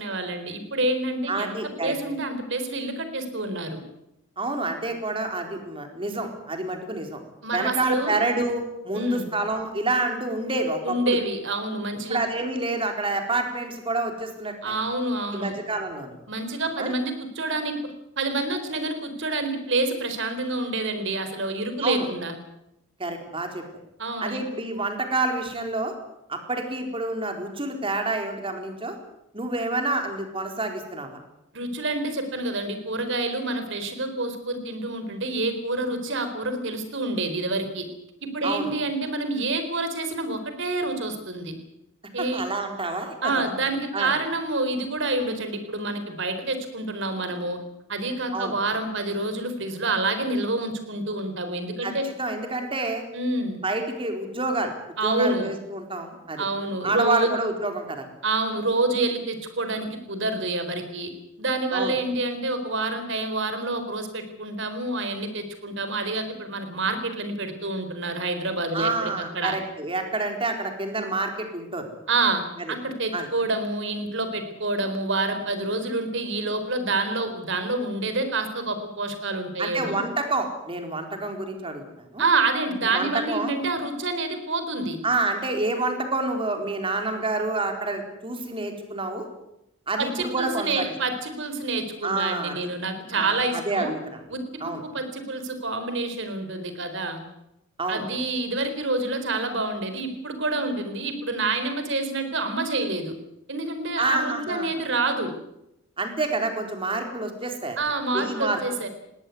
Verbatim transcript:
వాళ్ళండి. ఇప్పుడేంటంటే అది ఎంత ప్లేస్ కరెక్ట్. ఉంటే అంత ప్లేస్‌లో ఇల్లు కట్టేస్తూ ఉన్నారు. అవును. అదే కూడా అది మ నిజం. అది మట్టుకు నిజం. వెనకాల మనకసలు పెరడు, ముందు హ్మ్. స్థలం ఇలా అంటూ ఉండేవి ఒకప్పుడు. ఉండేవి. అవును. మంచిగా ఇప్పుడదేమీ లేదు. అక్కడ అపార్ట్మెంట్స్ కూడా వచ్చేస్తున్నట్టున్నాయి. అవును. ఈ అవును. మధ్య కాలంలోని. మంచిగా ఆ! పది మంది కూర్చోడానికి పది మందొచ్చినా గాని కూర్చోడానికి ప్లేస్ ప్రశాంతంగా ఉండేదండి. అసలు ఇరుకు అవును. లేకుండా. కరెక్ట్. బా చెప్పారు. అవును. అదే ఇప్ ఇప్పుడు ఈ వంటకాల విషయంలో అప్పటికి ఇప్పుడు ఉన్న రుచులు తేడా ఏమిటి గమనించావు? నువ్వేమైనా అది కొనసాగిస్తున్నావా? రుచులంటే చెప్పాను గదండీ! కూరగాయలు మనం ఫ్రెష్‌గా కోసుకొని తింటూ ఉంటుంటే, ఏ కూర రుచి ఆ కూరకు తెలుస్తూ ఉండేది ఇదివరకి. అవును. ఇప్పుడేంటి అంటే, మనం ఏ కూర చేసినా ఒకటే రుచొస్తుంది. ఏ అలా అంటావా? ఆ! దానికి ఆ! కారణము ఇది కూడా అయ్యుండొచ్చండి. ఇప్పుడు మనకి బయట తెచ్చుకుంటున్నాం మనము. అదీ కాక అవును. వారం, పది రోజులు ఫ్రిడ్జ్‌లో అలాగే నిల్వ ఉంచుకుంటూ ఉంటాము. ఎందుకంటే ఖచ్చితం. ఎందుకంటే హ్మ్. బయటికి ఉద్యోగాలు, ఉద్యోగాలు అవును. చేస్తూ ఉంటాం. అది. అవును. ఆడవాళ్ళు రోజ్ కూడా ఉద్యోగం కదా! అవును. రోజు ఎళ్లి తెచ్చుకోవడానికి కుదరదు ఎవరికీ. దానివల్ల అవును. ఏంటి అంటే, ఒక వారం టైం వారంలో ఒక రోజు పెట్టుకుంటాము. అయన్నీ తెచ్చుకుంటాము. అది గాక ఇప్పుడు మనకి మార్కెట్‌లని పెడుతూ ఉంటున్నారు హైదరాబాద్‌లో ఆ! ఎక్కడికక్కడ. కరెక్ట్. ఎక్కడంటే అక్కడ కిందన మార్కెట్ ఉంటోంది. ఆ! అది. అక్కడ అది. తెచ్చుకోవడము, ఇంట్లో పెట్టుకోవడము, వారం, పది రోజులుంటే ఈ లోపల దానిలో దానిలో ఉండేదే కాస్తో గొప్పో అంటే పోషకాలుంటాయని వంటకం. నేను వంటకం గురించి అడుగుతున్నాను. ఆ! అదే ఈ దానివల్ల వంటకం ఏంటంటే, ఆ రుచనేది పోతుంది. ఆ! అంటే ఏ వంటకం నువ్వు మీ నాన్నమ్మ గారు అక్కడ చూసి నేర్చుకున్నావు? అది పచ్చి ఇప్పుడు కూడా పులుసు నే కొనసాగిస్తున్నావా? పచ్చి పులుసు ఆ! నేర్చుకున్నా అండి అది. నేను. నాకు ఆ! చాలా అదే ఇష్టం. అడుగుతున్నాను. అవును. ఉత్తిపప్పు, పచ్చి పులుసు కాంబినేషన్ ఉంటుంది కదా! అవును. అది ఇదివరకి రోజుల్లో చాలా బావుండేది. ఇప్పుడు కూడా ఉంటుంది. ఇప్పుడు నాయనమ్మ చేసినట్టు అమ్మ చేయలేదు. ఎందుకంటే, ఆ ఆహాహా! రుచనేది రాదు. అంతే కదా! కొంచెం మార్పులొచ్చేస్తాయి ఆ! అక్కడ. చెయ్యి మార్పు. మార్పులొచ్చేసాయి.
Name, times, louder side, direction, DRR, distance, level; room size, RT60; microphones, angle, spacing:
voice 1, 0.0-3.8 7.4-8.2 8.9-9.3 10.8-12.2 14.6-15.6 16.3-17.7 18.2-22.3 24.0-24.4 31.5-37.9 38.3-41.5 42.1-42.4 43.2-47.6 47.9-52.0 53.1-53.6 55.0-55.5 56.4-57.3 58.2-61.1 61.4-69.6 72.1-80.0 82.2-85.0 90.0-93.9 94.3-97.2 97.9-103.1 103.5-105.3 107.8-108.9, right 2 dB, 60° right, 9 dB, 4.2 m, -27 dB
voice 2, 1.3-1.9 4.4-7.2 7.5-11.2 12.1-14.8 15.3-16.2 16.8-16.9 21.8-22.1 23.0-23.6 24.2-25.9 26.3-29.0 29.3-31.2 38.4-38.7 42.2-43.4 43.9-44.1 48.3-48.5 51.8-53.0 53.6-54.7 55.0-56.5 56.8-58.1 61.7-61.9 68.7-71.9 72.6-72.7 73.1-73.3 79.6-81.8 82.1-82.2 82.9-83.5 85.0-89.3 89.9-90.9 92.0-92.7 93.1-94.2 94.6-94.8 97.8-98.0 104.0-104.7 106.0-107.8 108.1-108.6, right 2 dB, 25° right, 5 dB, 4.2 m, -28 dB
20.0 x 17.5 x 9.6 m, 0.86 s
head